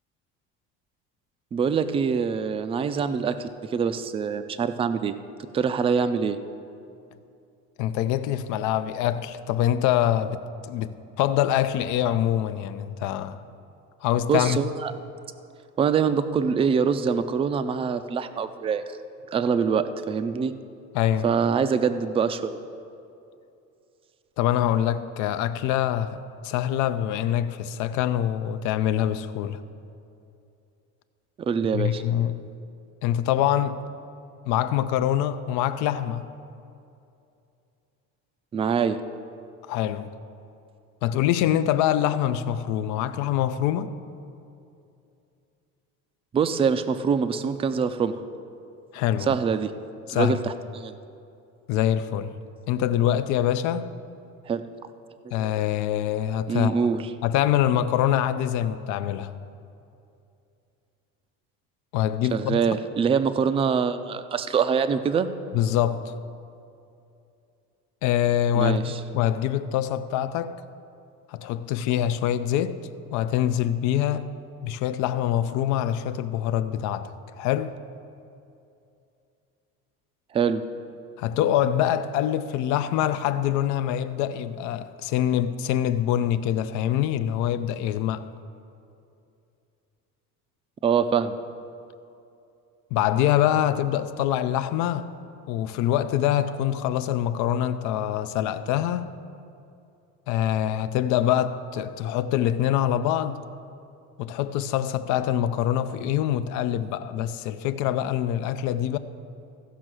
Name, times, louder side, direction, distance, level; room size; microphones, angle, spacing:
voice 1, 1.5-5.2 5.5-6.4 14.3-14.9 15.8-18.8 19.3-20.6 21.2-22.5 31.4-32.0 38.5-39.0 46.3-48.2 49.2-49.7 50.1-50.9 54.5-54.6 55.2-55.3 56.5-57.0 62.3-65.3 68.5-69.0 80.3-80.6 90.8-91.4, right 6 dB, 20° right, 0.4 m, -24 dB
voice 2, 7.8-13.4 14.0-14.6 20.9-21.3 24.4-29.6 31.7-32.4 33.0-33.9 34.5-36.3 39.7-40.1 41.0-43.9 48.9-49.3 50.1-50.4 51.7-52.4 52.7-53.9 55.3-56.9 57.2-59.4 61.9-62.6 65.5-66.2 68.0-70.6 71.3-72.8 73.1-74.3 74.6-77.8 81.2-88.3 92.9-95.1 95.5-99.1 100.3-103.4 104.2-109.0, left 11 dB, 75° left, 0.6 m, -25 dB
15.5 x 5.6 x 6.2 m
cardioid pair, 145°, 30 cm